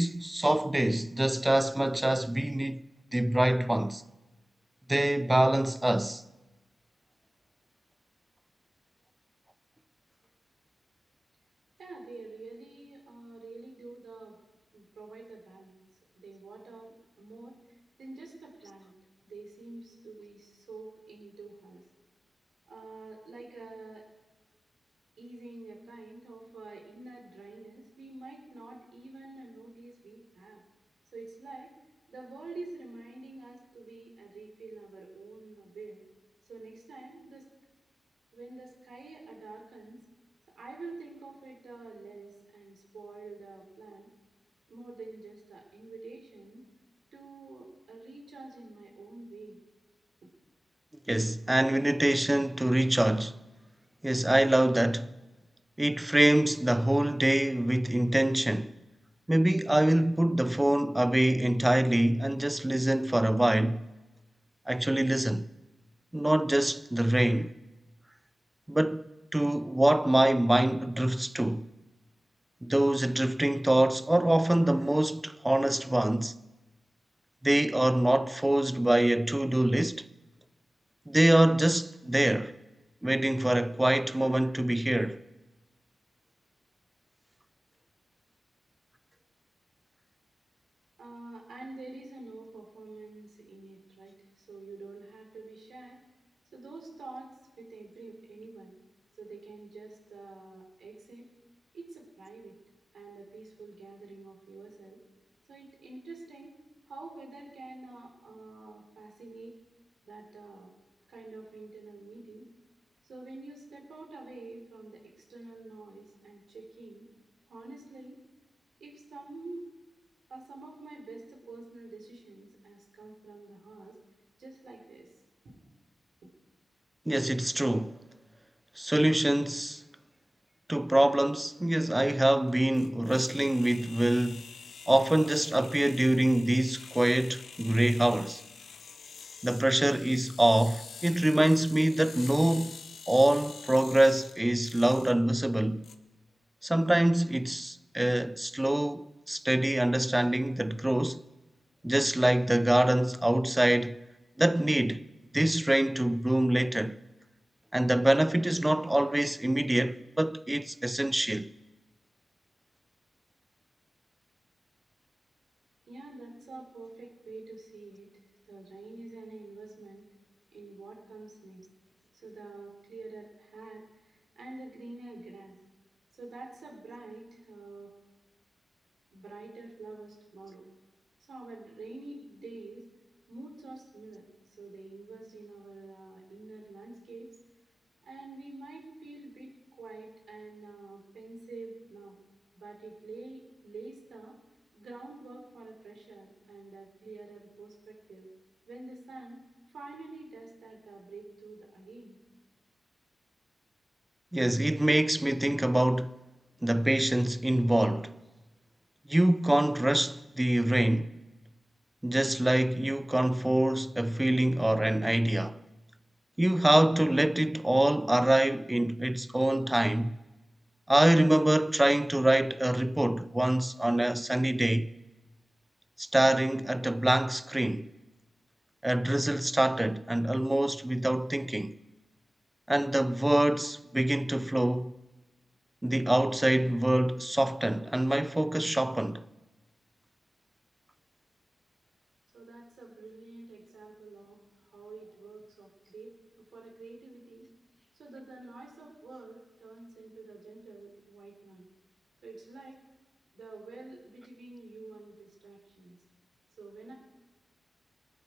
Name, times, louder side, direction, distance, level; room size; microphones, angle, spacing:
voice 1, 0.0-2.8 3.1-4.0 4.9-6.2 51.1-53.4 54.0-55.1 55.8-58.7 59.3-63.9 64.7-65.5 66.1-67.5 68.7-71.7 72.6-76.3 77.4-80.0 81.1-82.6 83.0-85.2 127.1-128.0 128.8-129.8 130.7-134.5 134.9-138.4 139.4-142.8 143.1-145.9 146.6-151.2 151.8-154.0 154.4-155.0 155.3-157.0 157.7-161.5 204.3-206.2 206.6-208.2 209.1-211.1 212.0-215.6 216.4-220.2 220.9-224.9 226.0-227.9 228.8-231.8 232.7-234.9 235.8-239.3, right 1 dB, 10° right, 0.5 m, -25 dB
voice 2, 11.8-14.4 14.7-15.8 16.1-18.9 19.2-21.8 22.7-24.0 25.2-30.6 31.1-31.7 32.1-36.0 36.5-37.5 38.3-40.1 40.6-44.1 44.7-46.7 47.1-49.6 50.2-50.3 91.0-96.0 96.5-98.7 99.1-101.3 101.7-102.6 102.9-105.0 105.5-106.5 106.9-109.6 110.0-110.7 111.1-112.5 113.0-117.1 117.5-118.2 118.8-119.7 120.3-124.0 124.4-125.1 125.4-125.6 126.2-126.3 165.9-170.0 170.5-171.7 172.1-175.6 176.1-177.9 179.1-180.6 181.3-182.9 183.3-187.3 188.0-192.2 192.5-194.4 194.7-198.3 198.6-199.4 199.7-202.2 242.3-246.1 246.5-247.5 247.9-251.7 252.2-252.8 253.3-256.0 256.6-256.9, right 3 dB, 80° right, 3.8 m, -47 dB
sound 1, 131.3-146.0, left 6 dB, 80° left, 0.8 m, -48 dB
26.0 x 9.6 x 4.7 m
wide cardioid pair, 130°, 0 cm